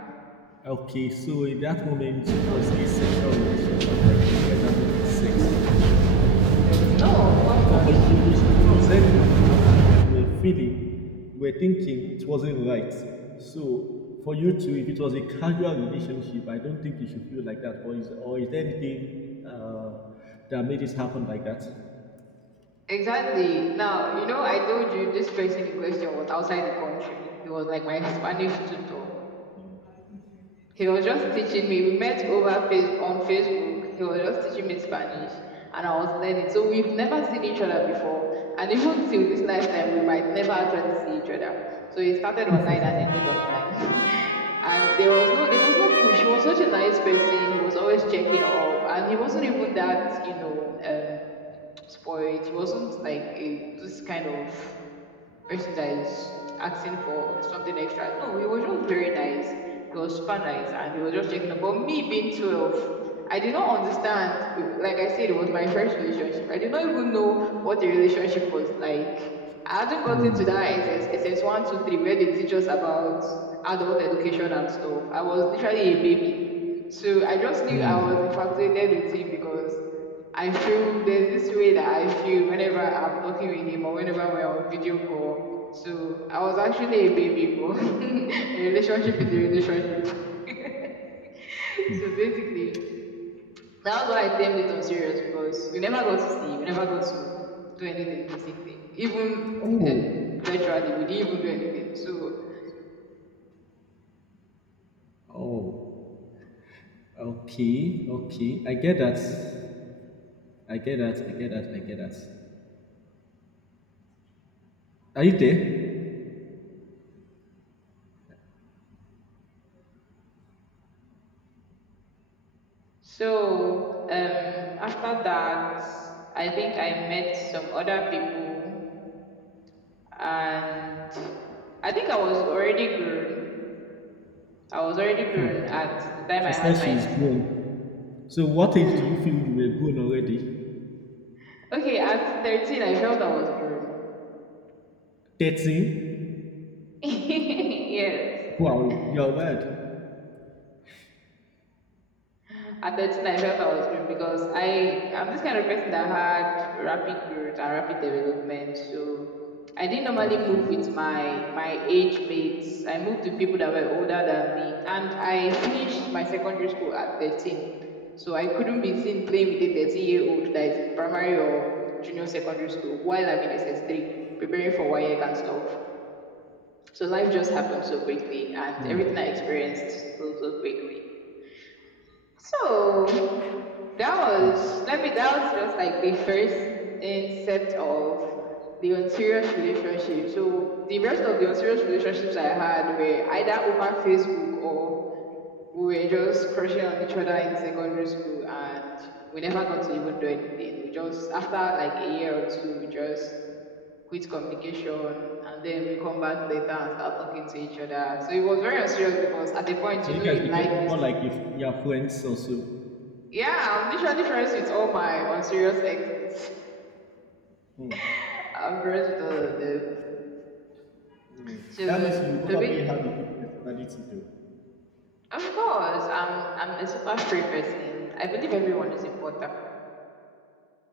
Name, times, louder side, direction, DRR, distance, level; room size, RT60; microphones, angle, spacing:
voice 1, 0.6-6.0 6.7-6.9 7.7-10.8 11.3-12.9 13.4-13.9 14.2-19.1 19.4-20.0 20.3-21.6 29.6-30.5 42.5-43.1 70.1-70.5 77.7-78.1 89.0-89.3 91.9-92.3 99.6-100.0 105.3-105.8 106.7-106.8 107.2-109.5 110.7-112.3 115.1-115.8 135.4-135.5 136.5-137.5 138.3-140.5 145.4-146.1 148.6-149.7 150.9-151.1 160.2-160.7 178.8-179.0 183.4-183.5 184.4-184.5 210.1-212.7 217.8-218.0 219.3-219.4 221.3-223.3 223.6-224.2, left 2 dB, 15° left, 4 dB, 0.9 m, -27 dB
sound 1, 2.3-10.0, right 5 dB, 35° right, 0.8 m, -18 dB
voice 2, 6.9-7.9 22.9-29.1 30.8-41.5 41.9-50.0 50.2-51.2 51.9-54.7 55.5-56.3 56.6-59.5 59.9-62.9 63.3-69.3 69.7-73.4 73.6-76.4 76.9-79.7 80.3-85.4 85.7-90.2 90.5-90.9 91.4-92.8 93.8-97.3 97.8-98.4 98.7-99.5 99.8-100.0 100.4-102.3 123.0-125.6 125.9-126.0 126.3-128.8 130.1-131.3 131.8-133.4 134.7-135.9 136.3-137.0 138.8-139.0 141.4-143.9 147.0-148.3 152.5-159.3 159.8-167.6 168.2-171.7 172.0-174.1 174.4-175.8 176.9-180.7 181.5-181.7 182.4-183.3 184.0-186.5 187.0-188.3 188.8-195.0 195.7-203.3 204.1-210.9 213.3-216.5 217.9-219.9 221.5-222.8 225.3-229.5, right 2 dB, 10° right, -2 dB, 2.3 m, -25 dB
Trumpet, 43.1-48.0 48.3-49.3, equal, 85° left, 0.8 m, -24 dB
Wind instrument woodwind instrument, 55.4-59.6, right 2 dB, 75° right, 1.3 m, -36 dB
20.0 x 12.5 x 2.4 m, 2.5 s
figure-of-eight pair, 90°, 0 cm